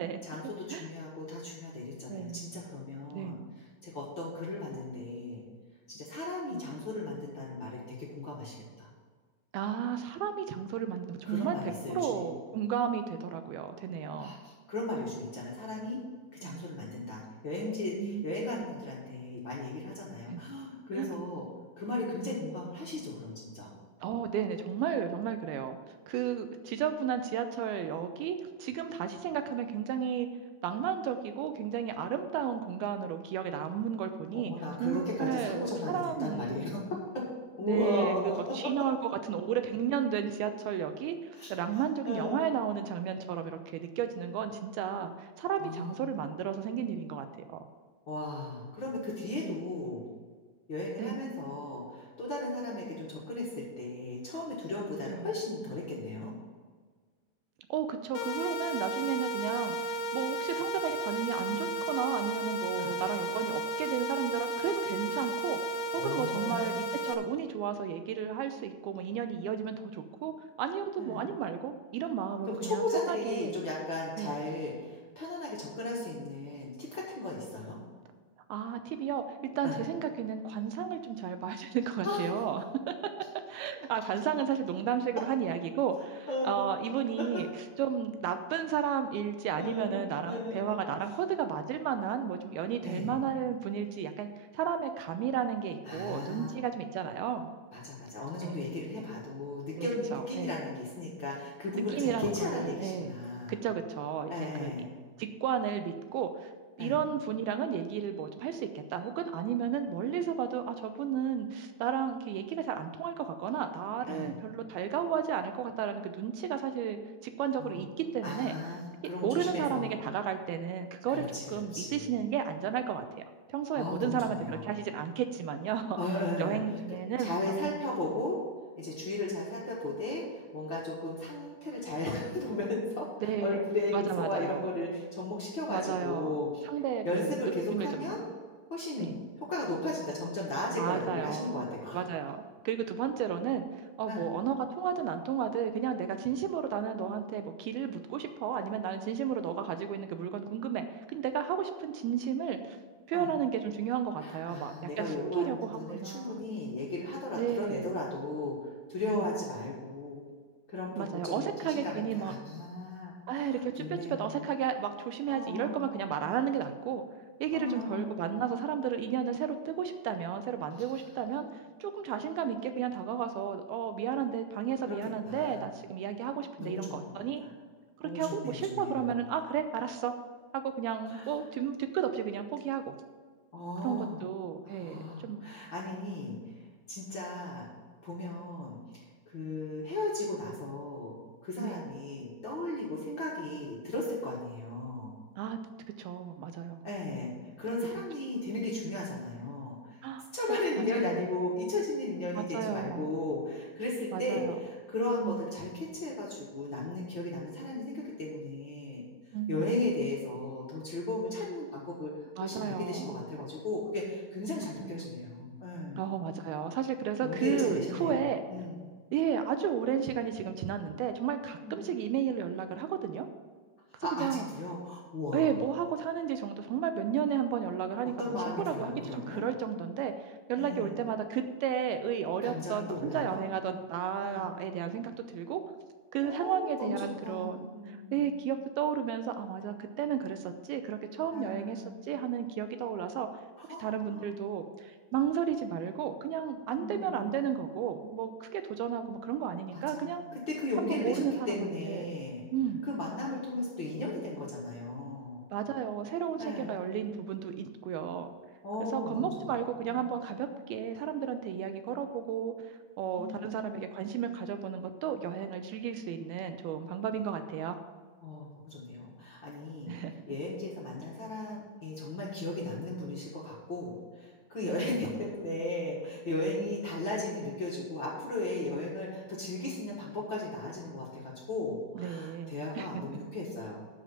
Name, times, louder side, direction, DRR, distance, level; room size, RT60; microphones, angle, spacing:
voice 1, 0.2-3.3 3.8-5.4 5.9-8.9 11.2-12.2 14.2-16.0 16.4-21.4 21.8-23.7 34.3-36.9 37.1-37.3 37.6-38.5 41.3-41.5 42.1-42.4 45.6-45.9 48.1-50.0 50.7-56.3 62.8-62.9 66.0-66.6 71.0-71.2 72.5-77.8 79.6-79.8 82.0-82.2 86.3-86.7 89.6-90.0 90.3-90.7 92.8-93.1 95.9-96.5 97.7-103.6 104.3-104.9 106.8-107.0 114.1-114.3 117.6-117.8 118.2-119.9 121.1-122.1 123.8-124.7 126.0-126.6 127.2-128.4 128.8-136.6 137.0-138.2 138.7-142.0 144.1-144.3 153.1-153.3 154.2-158.6 158.9-160.2 160.7-164.4 165.3-166.1 167.5-168.3 174.9-175.0 175.3-175.6 176.6-177.1 177.4-177.5 178.0-179.2 181.1-181.2 183.5-184.2 184.6-186.4 186.9-187.7 188.0-195.1 196.8-199.9 200.3-209.0 209.5-212.1 212.4-216.0 217.2-218.8 221.6-221.8 224.0-225.5 228.2-229.4 230.6-231.0 232.4-233.4 234.2-234.5 236.2-238.3 241.3-241.9 243.7-244.2 246.7-247.2 249.7-250.1 250.5-252.4 252.8-255.4 256.4-256.7 258.6-259.6 259.8-260.0 263.2-263.8 268.2-269.9 270.3-283.9, left 2 dB, 40° left, -4 dB, 1.9 m, -36 dB
voice 2, 2.1-2.5 3.1-3.4 6.5-6.6 9.5-11.6 11.9-14.3 16.4-16.7 18.0-18.2 18.5-18.6 20.3-20.4 20.9-21.2 24.0-25.8 26.1-30.3 30.6-34.5 34.8-36.8 37.6-47.3 47.5-47.6 49.4-49.6 51.0-51.2 55.1-55.3 57.7-65.6 65.9-70.3 70.6-73.6 74.2-74.3 78.5-82.9 83.5-87.5 87.8-94.3 94.5-97.5 98.4-98.6 99.8-100.6 101.8-103.1 103.5-104.7 105.2-106.5 106.8-118.5 119.2-123.1 123.5-126.0 126.4-127.3 133.2-133.6 133.9-134.7 135.7-136.4 136.7-137.3 137.7-138.1 139.0-139.1 140.7-141.6 141.9-150.8 151.1-152.8 153.1-156.4 157.3-158.0 159.1-159.3 161.0-162.3 163.3-167.0 167.4-171.5 171.8-177.4 178.0-180.1 180.5-182.9 183.8-185.5 191.6-191.8 195.4-195.6 196.0-196.9 200.0-201.2 202.4-203.1 204.1-204.6 205.2-205.4 209.3-209.8 212.4-213.2 214.8-215.2 216.0-218.4 219.1-223.3 224.2-224.5 225.3-228.1 228.5-235.6 236.1-243.3 243.8-250.3 250.8-252.1 252.5-252.8 255.5-258.3 258.9-262.5 263.0-267.8 269.9-270.4 274.6-274.9 282.0-283.2, right 9 dB, 85° right, 8 dB, 2.6 m, -33 dB
sound 1, 58.1-67.1, right 1 dB, 80° left, 2.7 m, -34 dB
12.5 x 5.1 x 7.2 m, 1.5 s
omnidirectional pair, 4.4 m